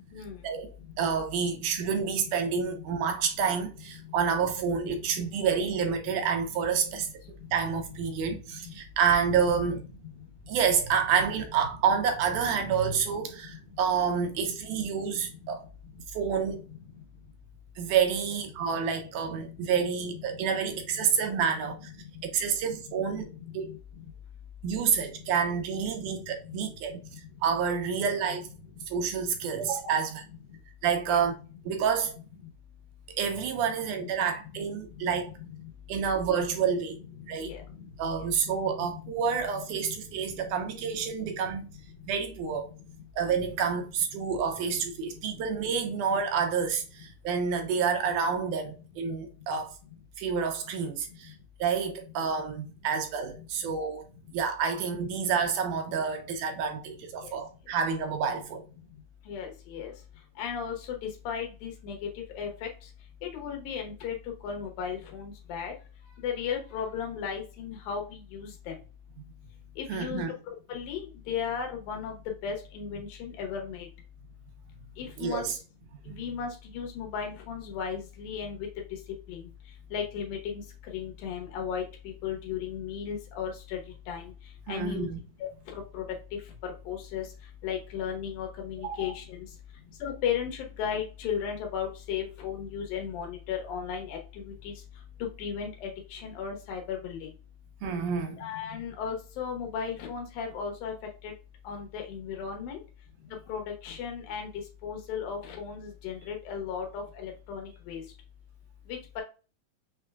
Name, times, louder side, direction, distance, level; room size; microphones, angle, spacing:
voice 1, 1.0-7.1 7.5-9.8 10.5-15.6 16.1-16.6 17.8-21.9 22.3-23.7 24.6-27.0 27.4-28.4 28.9-30.2 30.8-31.3 31.7-32.2 33.2-35.3 35.9-37.0 37.3-37.5 38.0-41.6 42.1-42.7 43.2-49.7 50.2-51.3 51.6-54.0 54.3-58.6 69.9-70.3 75.2-75.5 76.1-76.2 84.7-85.2 88.8-89.1 97.8-98.4, right 6 dB, 75° right, 2.1 m, -28 dB
voice 2, 59.3-59.9 60.4-62.0 62.4-62.7 63.3-64.2 64.4-65.7 66.2-68.7 69.8-70.2 70.7-73.9 75.0-75.5 76.1-78.7 79.3-79.5 79.9-83.8 84.1-84.3 84.7-85.1 85.4-86.0 86.9-87.3 87.6-89.5 90.0-94.7 95.4-97.3 98.4-100.9 101.2-101.3 101.6-102.8 103.5-104.5 104.8-108.0 108.9-109.2, left 7 dB, 85° left, 2.9 m, -35 dB
6.2 x 3.3 x 2.3 m
omnidirectional pair, 4.0 m